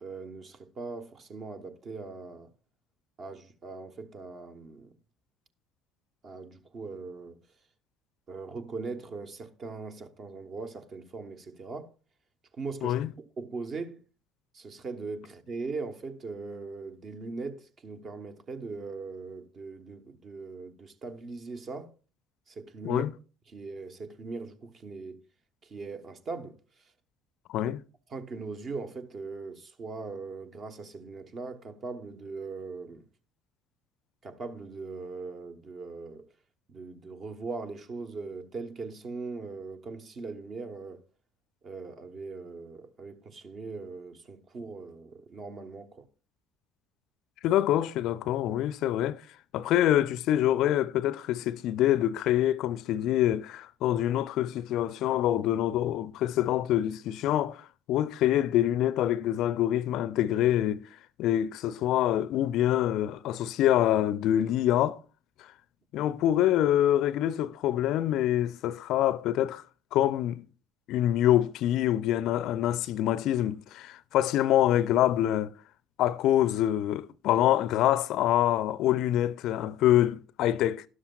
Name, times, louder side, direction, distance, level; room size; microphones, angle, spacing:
voice 1, 0.0-2.5 3.2-4.9 6.2-7.4 8.3-11.9 12.5-14.0 14.5-21.9 22.5-23.0 23.5-25.2 25.6-26.6 27.6-27.7 28.1-33.1 34.2-36.3 36.7-41.0 41.6-46.1, right 4 dB, 45° right, 1.0 m, -40 dB
voice 2, 12.8-13.1 22.8-23.1 27.5-27.8 47.4-49.2 49.5-60.9 61.2-65.0 65.9-69.6 69.9-70.4 70.9-75.5 76.0-80.9, left 12 dB, 60° left, 0.4 m, -25 dB
12.5 x 11.0 x 2.3 m
figure-of-eight pair, 55°, 0 cm